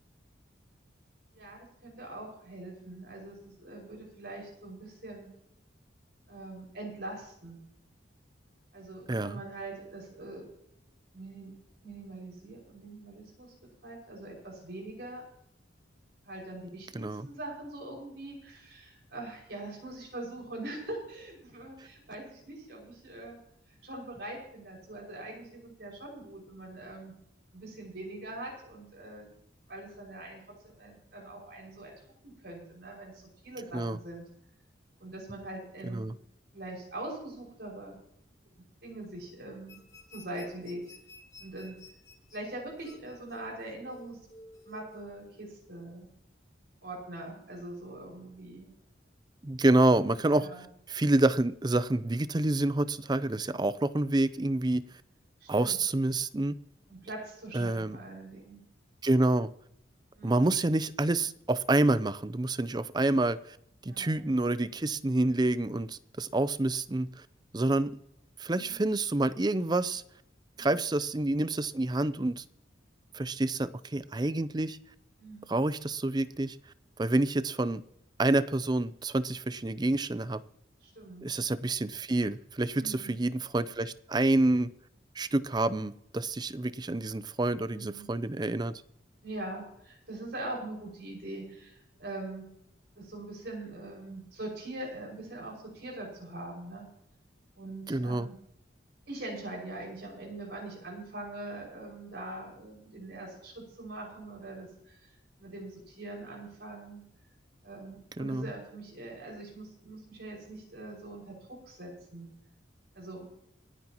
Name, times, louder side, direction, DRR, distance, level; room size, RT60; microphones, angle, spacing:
voice 1, 1.3-5.3 6.3-7.6 8.7-10.4 11.1-11.5 11.8-13.5 13.8-15.2 16.2-16.9 17.2-23.4 23.8-27.1 27.5-29.3 29.7-31.9 32.2-34.2 35.0-36.1 36.5-38.0 38.8-39.8 40.1-40.8 41.4-41.7 42.3-44.2 44.6-46.1 46.8-48.7 50.3-50.7 55.4-55.8 56.9-58.6 60.1-60.5 63.8-64.2 68.5-68.8 70.6-70.8 75.2-75.5 80.8-81.3 82.7-83.2 87.7-88.1 89.2-92.5 93.0-96.9 97.6-98.4 99.1-107.0 107.6-112.3 112.9-113.3, right 2 dB, 60° right, -1 dB, 5.8 m, -43 dB
voice 2, 9.1-9.4 16.9-17.3 33.7-34.0 35.8-36.1 49.4-54.8 55.5-56.5 57.5-58.0 59.0-59.5 60.2-63.6 63.8-67.2 67.5-67.9 68.4-70.0 70.6-72.4 73.1-74.8 75.5-76.6 77.0-77.8 78.2-80.4 81.2-84.7 85.2-88.8 97.9-98.3 108.2-108.5, right 2 dB, 20° right, 15 dB, 0.5 m, -28 dB
sound 1, 39.7-45.1, left 1 dB, 15° left, 2.0 m, -53 dB
27.5 x 9.4 x 3.0 m, 0.75 s
head